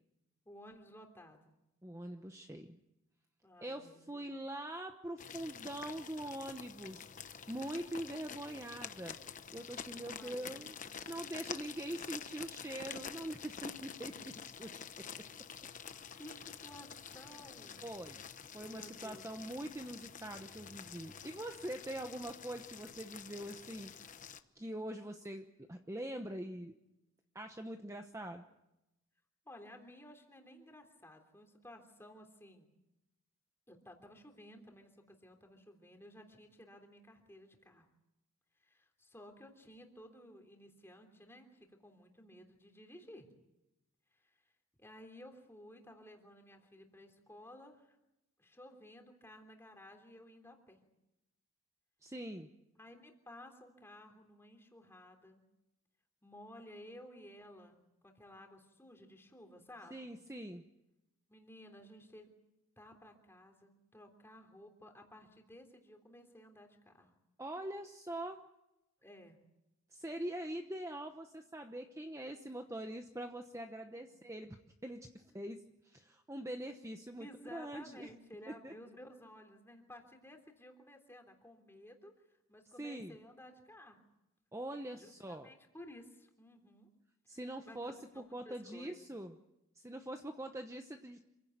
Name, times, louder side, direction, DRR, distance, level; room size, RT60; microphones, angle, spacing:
voice 1, 0.4-1.5 3.4-4.4 10.0-10.8 14.0-14.2 16.2-18.0 18.6-20.0 29.4-32.7 33.7-37.9 38.6-43.3 44.2-44.3 44.8-48.0 48.4-50.8 52.8-55.4 56.2-60.1 61.3-62.3 62.8-67.1 69.0-69.4 77.2-84.0 84.9-85.1 85.4-86.9 87.3-87.4 87.6-88.9, left 1 dB, 10° left, 4 dB, 3.3 m, -55 dB
voice 2, 1.8-2.8 3.6-9.2 9.5-10.8 11.1-14.1 14.6-14.9 17.8-18.2 18.5-23.9 24.5-26.8 27.3-28.4 52.0-52.5 59.9-60.6 67.4-68.4 69.9-74.6 74.8-78.1 78.5-78.7 82.8-83.2 84.5-85.5 87.3-89.4 89.7-91.2, right 1 dB, 15° right, 5 dB, 0.9 m, -43 dB
sound 1, 5.2-24.4, left 7 dB, 35° left, 1.0 m, -48 dB
27.5 x 16.0 x 9.4 m, 0.93 s
head